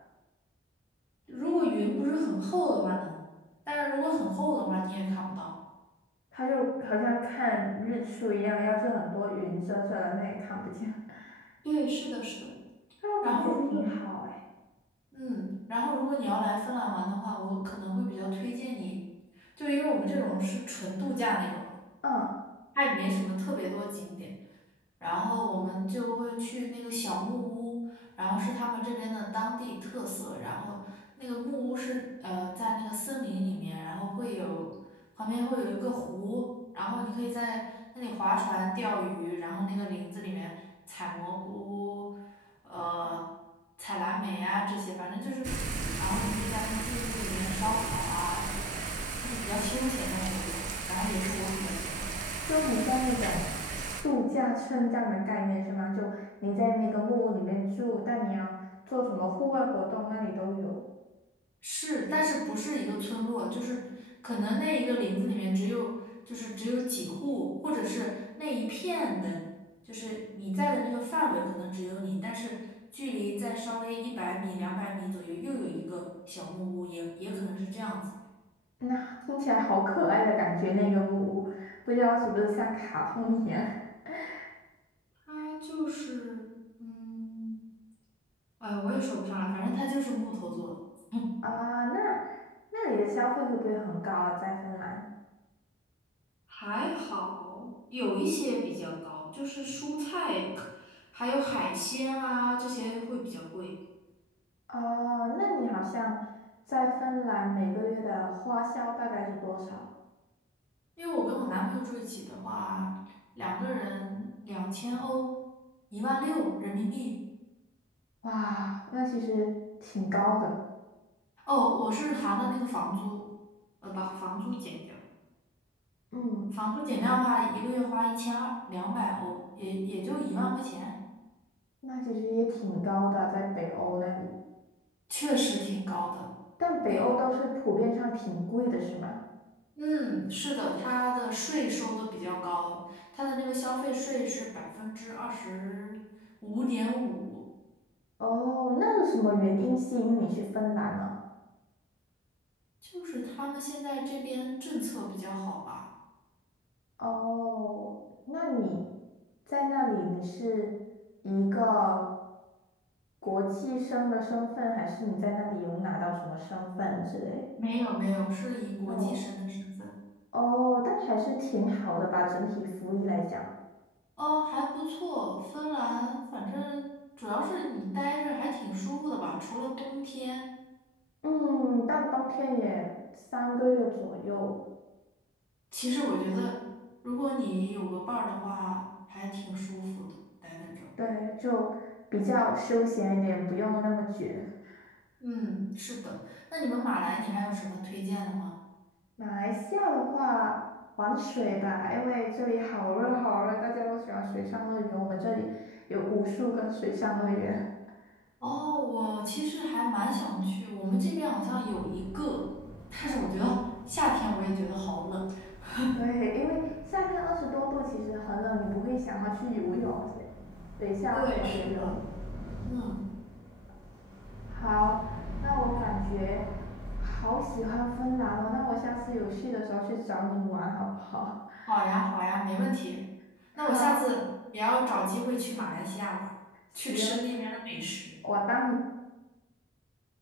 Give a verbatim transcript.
如果云不是很厚的话能，但是如果很厚的话你也看不到。它就好像看日出一样，要是很多云遮遮的，那也看不见。对，是的，是的。那然后如果感觉挺好哎。嗯，然后如果你要来芬兰玩的话，我可能会比较推荐你，就因为我们这种是纯度假那种，嗯。它也没什么特别多景点，然后我们就会去那个小木屋，然后是他们这边的当地特色，然后那个木屋是呃在那个森林里面，然后会有旁边会有一个湖，然后你可以在那里划船、钓鱼，然后那个林子里面采蘑菇，呃。采蓝莓啊这些，反正就是，然后你可以在那个地库里面烧烤啊什么的，就是比较休闲的活动，然后也是我比较喜欢。就很像那种度假村这样的概念是吗？就你在那个木屋里面住，但你要做什么户外活动，那里都有。是，但是不是一个村落，就是可能那一个林子里面只有就是只有几户，或者是那一片的，就是你在的那个范围可能只有你，但是距离再稍微一百米、两百米左右又有一个小木屋，也也可能是这样子。那听起来好可爱的感觉，那个木屋，不知道是不是像卡通一样。它就是嗯，哎，我也说不上来，反正它就是木头做的。嗯，啊，那那里的消费会不会很高啊？在芬兰？还好，有一些比较高，就是蔬菜可还有海鲜啊这些会比较贵。哦，那你好像在芬兰每个月的花销大概是多少？因为我跟我男朋友住一起的话，两个人两千欧，一万六人民币。哇，那其实挺高的。哦，我是含了那个房租，呃，把房租减掉。嗯。房租减掉的话，一个月花一千二，两百欧，也也就一万块钱。那其实也挺高的，在北欧那里。确实挺高的。但北欧都是普遍上挺贵的，是吗？嗯，是的，它的税收的比较高，它的那个消费税是百分之二十五点五。哦，那是什么原因吸引你去芬兰呢？就是他们现在这边政策比较好吧。哦，那你在那里你是一个国际生的身份，还是你在那里有拿到什么身份之类？没有没有，是以国际哦。生的身份。哦，但还是挺好的吧，整体福利来讲。哦，还不错，芬兰反正主要是你待着还挺舒服的吧，除了冬天。嗯，但冬天也三个月左右。其实我觉得如果你有个伴儿的话，还挺舒服的，待在这儿。对，就比较休闲一点，不用那么卷。嗯，是的。那你们马来，你还有什么推荐的吗？马来西亚的话，玩水吧，因为这里好热好热，大家都喜欢水上乐园，我们这里有无数个水上乐园。哦，我其实还蛮想去，我们这边好像有一个，但是我觉得夏天我也觉得好冷。对，因为夏天二十多度其实很冷，你不会想要去游泳，等一下对，特别热。是的。嗯。好，那我感觉好喜欢芬兰哦，那我下次有去的时候去找你玩好不好？好呀，好呀，没问题。那我下好。次也要找机会去马来西亚玩，去吃那行，边的美食。我当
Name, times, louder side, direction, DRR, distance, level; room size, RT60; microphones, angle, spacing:
voice 1, 1.3-3.2 3.7-5.5 11.6-12.5 13.2-13.8 15.1-19.0 19.4-21.7 22.7-24.3 25.0-34.7 35.2-42.1 42.7-43.3 43.8-45.5 46.0-48.8 49.2-52.1 61.6-69.6 69.9-78.1 85.3-86.5 86.8-87.7 88.6-90.8 91.1-91.4 96.5-103.8 111.0-113.0 113.4-115.3 115.9-117.2 121.5-123.3 123.8-125.0 126.5-131.0 135.1-136.3 136.8-137.4 139.8-146.1 146.4-147.4 152.9-155.9 167.6-169.9 174.2-176.8 177.2-180.5 185.7-186.7 187.0-190.1 190.4-190.9 195.2-198.5 208.4-212.5 212.9-216.1 221.1-222.0 222.6-223.1 231.7-233.1 233.6-234.2 234.5-236.3 236.7-238.2, equal, 10° left, -6 dB, 1.0 m, -32 dB
voice 2, 6.3-11.5 13.0-14.4 22.0-22.3 43.0-43.1 52.5-53.6 54.0-58.6 58.9-60.8 78.8-83.8 84.1-84.5 91.4-92.4 92.7-95.0 104.7-106.2 106.7-109.9 118.2-119.5 119.8-120.5 126.1-126.5 131.8-134.3 136.6-139.2 148.2-151.2 157.0-157.9 158.3-158.8 159.5-160.7 161.2-162.1 163.2-167.4 168.9-169.2 170.3-173.5 181.2-182.9 183.3-184.5 185.9-186.1 191.0-191.7 192.1-194.8 199.2-200.6 201.0-207.7 213.1-213.3 216.0-220.2 220.8-222.0 224.5-226.5 227.0-231.7 233.5-233.9 236.9-237.2 238.2-238.7, left 1 dB, 60° left, -3 dB, 0.5 m, -30 dB
Thunder / Rain, 45.4-54.0, right 3 dB, 45° right, 0.3 m, -35 dB
sound 1, 211.6-229.4, equal, 20° right, 1.2 m, -42 dB
3.0 x 2.8 x 3.2 m, 1.0 s
head